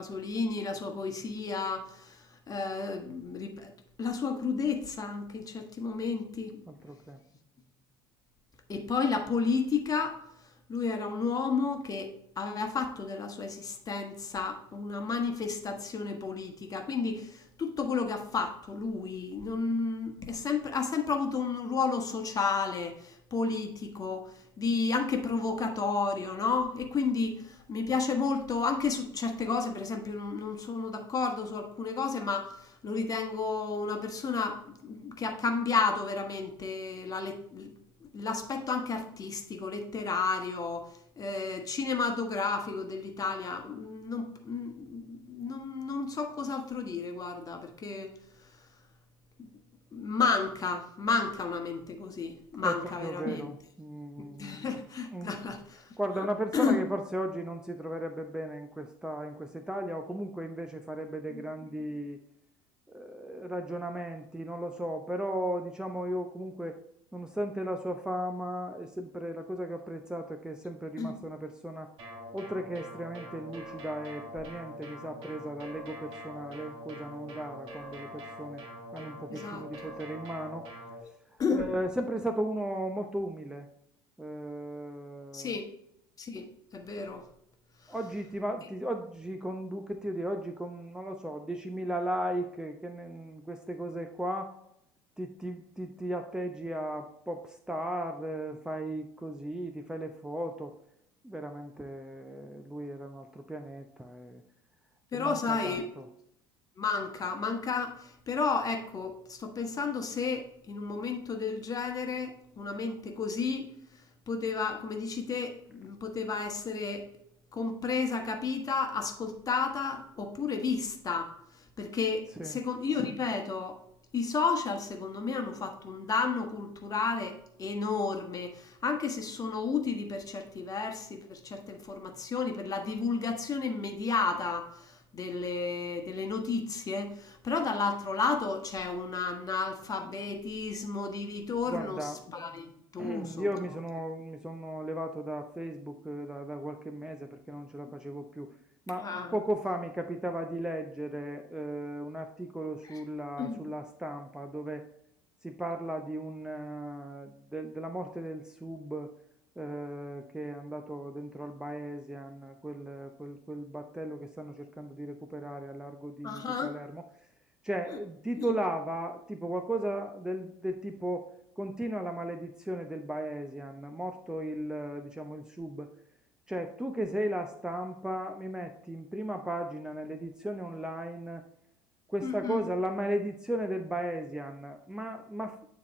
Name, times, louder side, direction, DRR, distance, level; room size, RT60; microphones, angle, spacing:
voice 1, 0.0-3.7 4.0-6.6 8.7-10.2 10.7-12.1 12.4-37.7 38.1-40.9 41.2-48.1 49.9-53.5 54.4-55.9 56.2-56.3 56.5-56.8 61.3-61.4 71.0-71.1 79.3-79.6 81.4-81.7 85.3-85.7 86.2-86.5 86.7-87.2 105.1-105.9 106.8-113.7 114.3-117.1 117.5-121.3 121.8-123.8 124.1-143.5 149.0-149.3 153.4-153.6 166.2-166.7 167.9-168.0 168.4-168.5 182.2-182.6, left 4 dB, 30° left, 4 dB, 1.3 m, -32 dB
voice 2, 6.7-7.2 52.6-54.7 55.1-55.5 55.7-62.2 62.9-66.8 67.1-71.9 72.3-78.6 78.9-80.7 81.3-83.7 84.2-85.6 87.9-94.5 95.2-100.7 101.2-104.4 105.1-106.1 122.3-122.6 141.6-142.2 143.0-148.5 148.9-154.9 155.4-159.1 159.6-167.0 167.6-171.3 171.6-175.9 176.5-181.4 182.1-185.7, right 1 dB, 5° right, 5 dB, 0.7 m, -36 dB
sound 1, 72.0-81.0, equal, 50° right, 1.6 m, -44 dB
9.5 x 4.4 x 3.2 m, 0.75 s
figure-of-eight pair, 65°, 12 cm